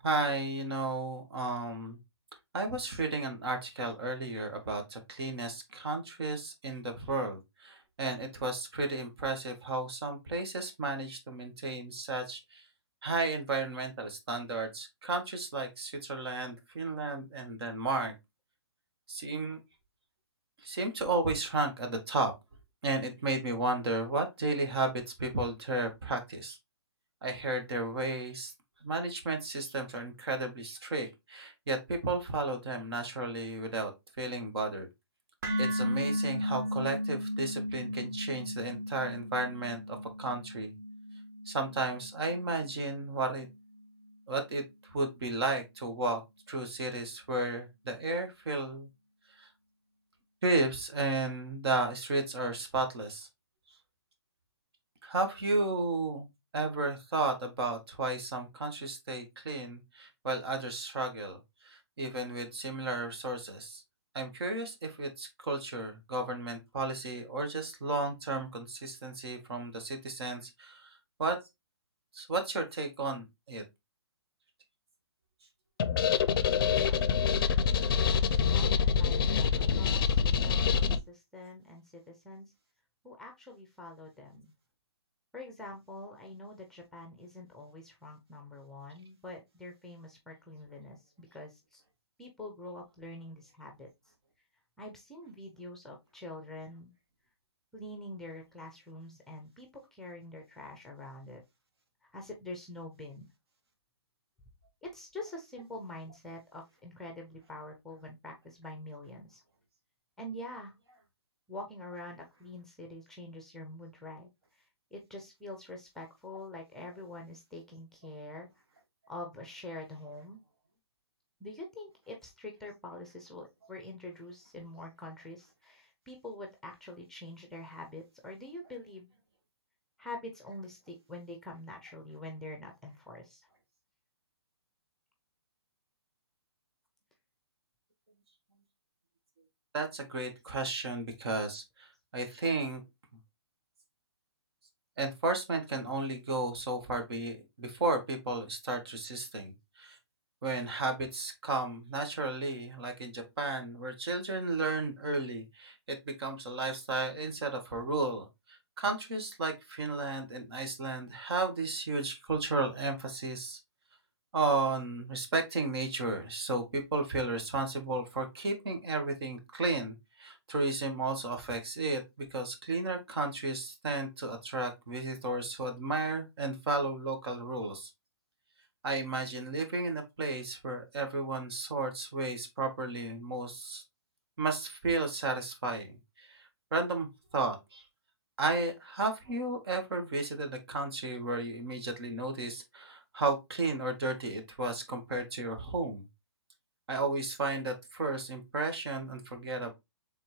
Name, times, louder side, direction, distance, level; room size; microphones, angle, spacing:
voice 1, 0.0-2.0 2.5-12.6 13.0-18.1 19.1-19.6 20.6-22.3 22.8-26.6 27.2-28.5 28.8-33.9 34.2-34.9 35.6-40.7 41.4-43.5 44.3-44.6 44.9-46.2 46.5-48.9 49.4-49.5 50.4-53.3 55.0-61.4 61.6-63.8 64.1-71.4 72.1-73.6 139.7-142.8 145.0-150.0 150.4-163.6 164.3-172.0 172.3-177.9 178.8-183.8 184.4-187.1 187.3-187.8 188.4-196.0 196.9-199.7, right 3 dB, 65° right, 1.4 m, -33 dB
sound 1, 35.4-43.5, equal, 40° right, 1.3 m, -35 dB
sound 2, 75.8-81.0, left 6 dB, 55° left, 0.4 m, -26 dB
voice 2, 76.3-77.6 77.8-82.5 83.0-84.5 85.3-91.8 92.2-93.9 94.8-96.9 97.7-101.4 102.1-103.3 104.8-109.4 110.2-110.7 111.5-114.3 114.9-118.5 119.1-120.4 121.4-129.2 130.0-133.5, left 1 dB, 5° left, 0.6 m, -45 dB
4.3 x 3.5 x 3.1 m
hypercardioid pair, 150°, 14 cm